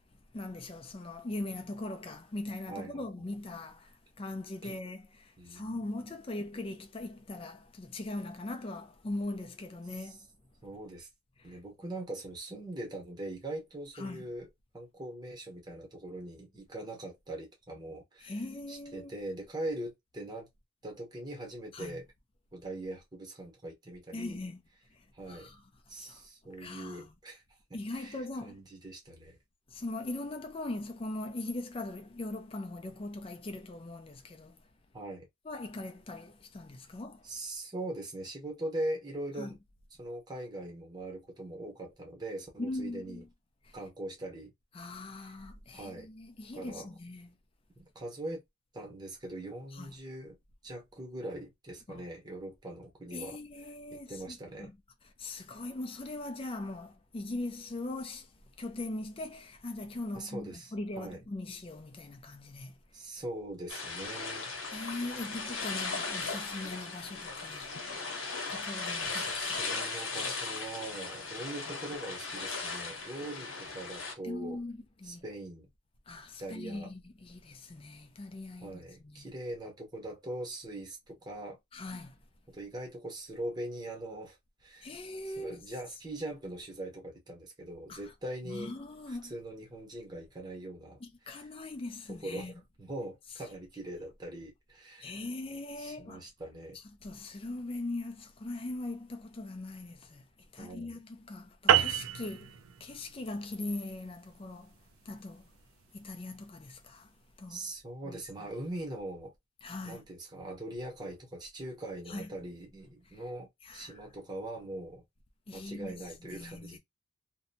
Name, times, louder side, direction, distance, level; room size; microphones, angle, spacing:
voice 1, 0.3-10.3 11.4-11.5 14.0-14.3 18.2-19.1 21.7-22.0 24.1-24.6 24.9-25.6 26.0-26.2 26.6-27.0 27.7-28.6 29.7-34.6 35.5-37.3 39.4-39.5 42.6-43.3 43.6-43.7 44.7-47.4 49.7-49.9 51.9-52.0 53.1-54.7 55.2-58.3 58.6-62.7 64.7-67.7 68.5-69.7 70.2-70.3 74.2-75.2 76.1-79.3 81.7-82.2 84.8-85.6 87.9-88.0 88.4-89.3 91.0-92.5 95.0-96.2 97.0-100.2 100.5-104.8 105.0-105.5 105.9-107.1 107.4-107.6 108.0-108.2 109.6-110.0 112.1-112.3 113.6-114.0 115.5-116.0 116.2-116.8, left 2 dB, 25° left, 0.4 m, -40 dB
voice 2, 2.7-3.0 4.6-4.8 5.4-6.1 9.9-10.1 10.6-11.1 11.4-14.5 14.7-18.4 18.7-20.5 20.8-22.1 22.5-24.4 25.1-25.5 25.9-27.4 27.9-29.4 34.9-35.3 37.2-39.6 40.0-43.2 43.7-44.5 45.3-46.1 46.5-46.9 47.8-48.4 48.7-50.4 50.6-53.4 53.9-54.7 60.1-61.2 62.9-64.5 67.6-68.0 69.0-74.6 75.0-75.7 76.4-76.9 78.6-81.6 82.5-84.4 84.6-84.9 85.4-88.7 89.1-91.0 91.4-91.5 92.1-95.2 95.8-96.8 100.6-101.0 107.5-109.3 109.8-115.0 115.5-116.8, right 1 dB, 20° right, 0.9 m, -41 dB
sound 1, 63.7-74.1, left 4 dB, 70° left, 0.9 m, -37 dB
sound 2, 101.7-106.4, right 9 dB, 75° right, 0.3 m, -30 dB
2.6 x 2.1 x 2.6 m
head